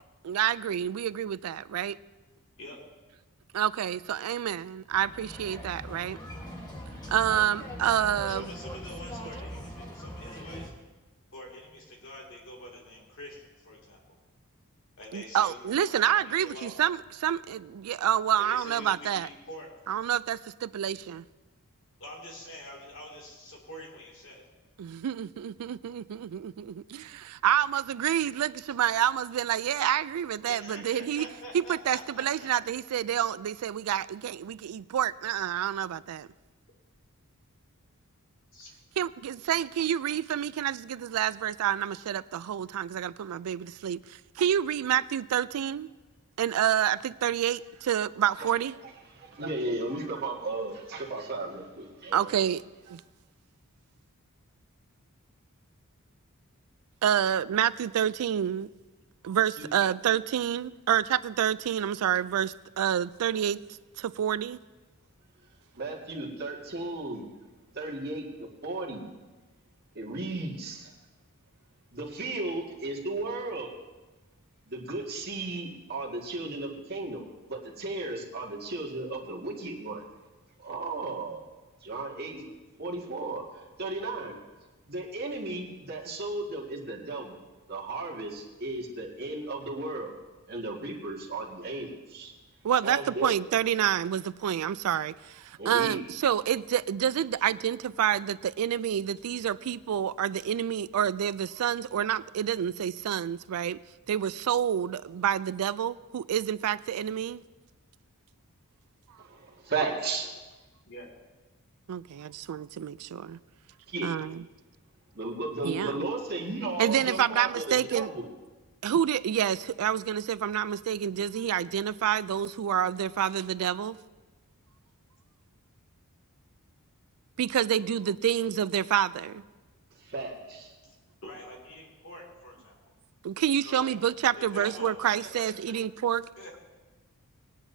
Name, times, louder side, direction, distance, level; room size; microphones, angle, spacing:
voice 1, 0.2-2.0 3.5-6.2 7.1-8.5 15.1-19.3 19.9-21.2 24.8-26.8 27.4-31.3 31.5-36.3 39.0-45.9 46.4-48.7 52.1-52.6 52.9-53.0 57.0-58.7 59.2-63.6 64.0-64.6 92.6-103.8 104.1-107.4 111.9-113.4 114.0-114.4 115.6-116.1 116.8-118.1 118.8-124.0 127.4-129.4 133.2-136.2, right 10 dB, 75° right, 0.3 m, -28 dB
sound 1, 4.9-10.7, equal, 20° left, 1.3 m, -41 dB
voice 2, 8.3-10.7 11.3-14.0 15.0-16.8 18.4-19.7 22.0-24.4 30.5-32.5 38.6-38.7 110.9-111.1 131.2-132.9 133.6-133.9 134.4-135.5 136.4-136.6, equal, 60° left, 2.5 m, -45 dB
voice 3, 49.1-52.3 59.6-59.7 65.7-67.3 67.7-69.1 69.9-70.9 71.9-73.7 74.7-80.0 80.6-81.5 81.8-82.4 82.8-84.4 84.9-87.4 87.7-90.1 90.5-92.3 92.8-93.3 95.6-96.0 109.2-110.3 113.9-114.1 115.1-118.3 130.0-130.7, right 2 dB, 45° right, 1.9 m, -35 dB
19.5 x 10.0 x 2.7 m
head